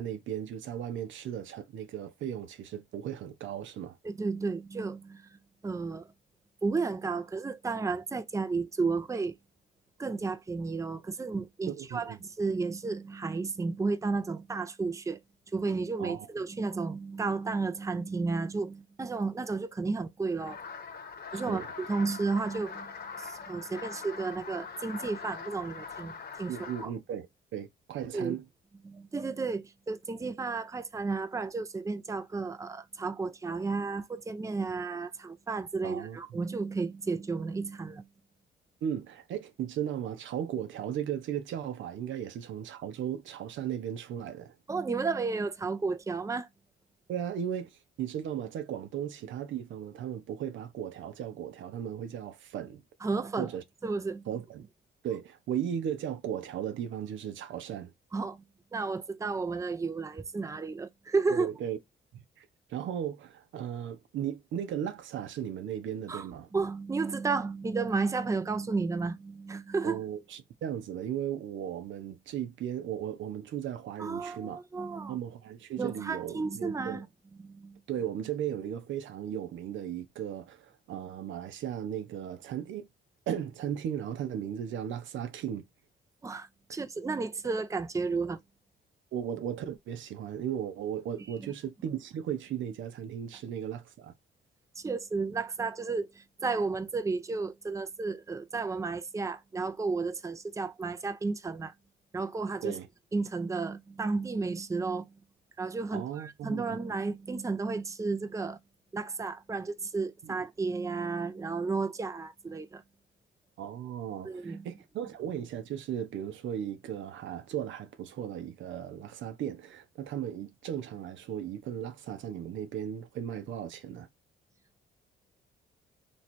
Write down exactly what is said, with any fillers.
那边就在外面吃的成那个费用其实不会很高，是吗？对对对，就呃不会很高，可是当然在家里煮了会更加便宜咯。可是你你去外面吃也是还行，不会到那种大出血，除非你就每次哦，都去那种高档的餐厅啊，就那种那种就肯定很贵咯。可是我们普通吃的话就，呃随便吃个那个经济饭，不知道你有没有听听说过？嗯嗯嗯，对对，快对餐。对对对，就经济饭啊、快餐啊，不然就随便叫个呃炒粿条呀、福建面啊、炒饭之类的，然哦，后我们就可以解决我们的一餐了。嗯，哎，你知道吗？炒粿条这个这个叫法应该也是从潮州潮汕那边出来的。哦，你们那边也有炒粿条吗？对啊，因为你知道吗，在广东其他地方呢，他们不会把粿条叫粿条，他们会叫粉河粉或者是是不是？河粉。对，唯一一个叫粿条的地方就是潮汕。哦，那我知道我们的由来是哪里了。对对，然后呃，你那个拉萨是你们那边的对吗？哦，你又知道你的马来西亚朋友告诉你的吗？哦，是这样子的，因为我们这边我我我们住在华人区嘛，那哦，么华人区这有里有餐厅是那个，吗？对，我们这边有一个非常有名的一个呃马来西亚那个餐厅餐厅，然后它的名字叫 Laksa King。哇，确实，那你吃了感觉如何？我我我特别喜欢，因为我我我我就是定期会去那家餐厅吃那个 Laksa。确实，拉萨就是在我们这里就真的是呃，在我们马来西亚，然后过我的城市叫马来西亚槟城嘛，然后过它就是对，槟城的当地美食咯，然后就很多人哦，很多人来槟城都会吃这个拉萨，不然就吃沙爹呀，然后肉夹啊之类的。哦，嗯，哎，那我想问一下，就是比如说一个还做的还不错的一个拉萨店，那他们一正常来说，一份拉萨在你们那边会卖多少钱呢？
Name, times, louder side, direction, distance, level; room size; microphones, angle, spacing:
voice 1, 0.0-4.0 11.7-12.2 16.0-16.3 21.3-21.7 26.5-27.3 27.5-28.4 35.8-36.2 38.8-44.5 47.1-52.8 53.4-53.6 54.3-54.7 55.0-57.9 61.3-61.8 62.1-66.5 69.8-74.6 75.1-77.0 77.9-82.9 83.3-85.6 86.7-86.8 89.1-94.1 102.6-102.9 105.9-106.8 110.2-110.3 113.6-124.1, right 9 dB, 75° right, 0.8 m, -36 dB
voice 2, 4.0-5.3 5.6-6.1 6.6-9.3 10.0-15.2 15.5-20.6 21.3-22.9 23.2-26.9 28.1-28.4 28.8-38.1 44.7-46.5 53.0-53.5 53.8-54.2 58.1-58.4 58.7-61.5 66.1-66.2 66.5-70.0 74.0-75.2 75.8-77.1 77.4-77.8 86.2-88.4 91.4-91.5 94.8-101.7 102.1-102.8 103.1-105.0 105.6-108.6 108.9-112.8 114.2-114.7, right 4 dB, 15° right, 0.6 m, -32 dB
sound 1, 20.4-26.9, left 5 dB, 50° left, 1.3 m, -43 dB
3.1 x 3.0 x 4.1 m
cardioid pair, 90°, 20 cm